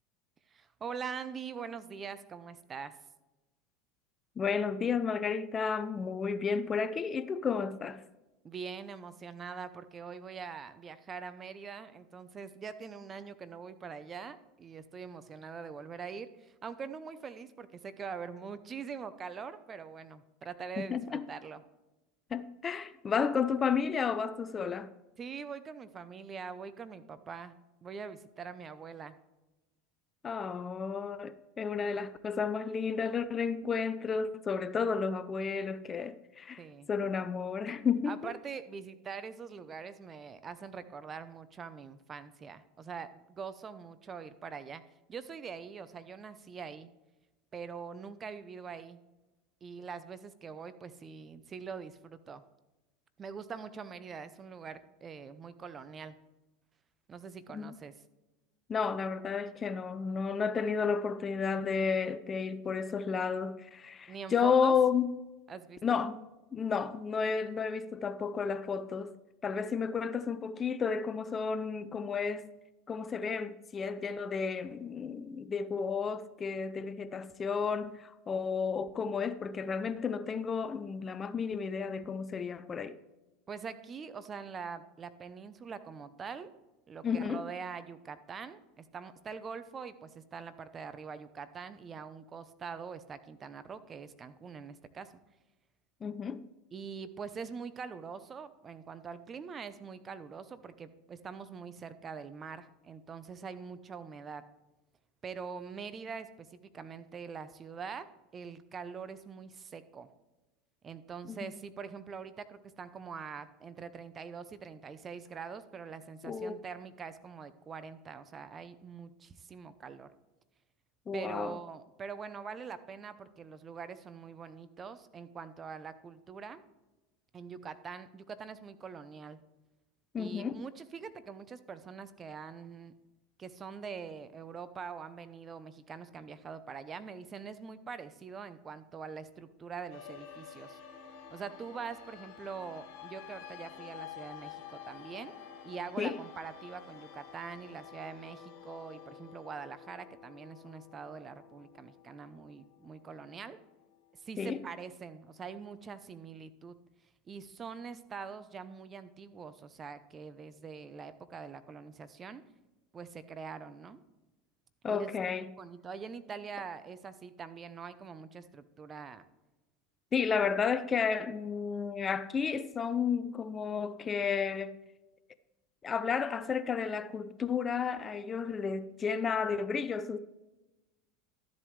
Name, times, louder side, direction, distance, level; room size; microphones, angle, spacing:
voice 1, 0.5-3.0 8.4-21.6 25.2-27.5 27.8-29.2 36.6-36.9 38.1-44.8 45.1-46.9 47.5-49.0 49.6-52.4 53.2-56.2 57.1-57.9 64.1-64.8 65.5-66.0 83.5-86.5 86.9-95.1 96.7-104.4 105.2-110.1 110.8-120.1 121.1-126.6 127.3-129.4 130.2-132.9 133.4-140.8 141.3-145.3 145.6-153.6 154.1-156.7 157.3-162.4 162.9-164.0 164.9-165.1 165.6-169.2, right 6 dB, 30° right, 0.8 m, -44 dB
voice 2, 4.4-8.0 20.8-21.2 22.3-24.9 30.2-36.6 36.9-38.3 57.5-57.7 58.7-65.1 65.8-66.2 66.5-69.1 69.4-72.5 72.9-83.0 87.0-87.4 96.0-96.5 111.3-111.4 116.2-116.6 121.1-121.6 130.1-130.6 146.0-146.2 154.4-154.6 164.8-165.5 170.1-174.8 175.8-180.2, left 6 dB, 30° left, 0.5 m, -32 dB
sound 1, 139.9-154.4, left 9 dB, 65° left, 1.5 m, -50 dB
12.5 x 7.7 x 3.3 m
hypercardioid pair, 95°, 0 cm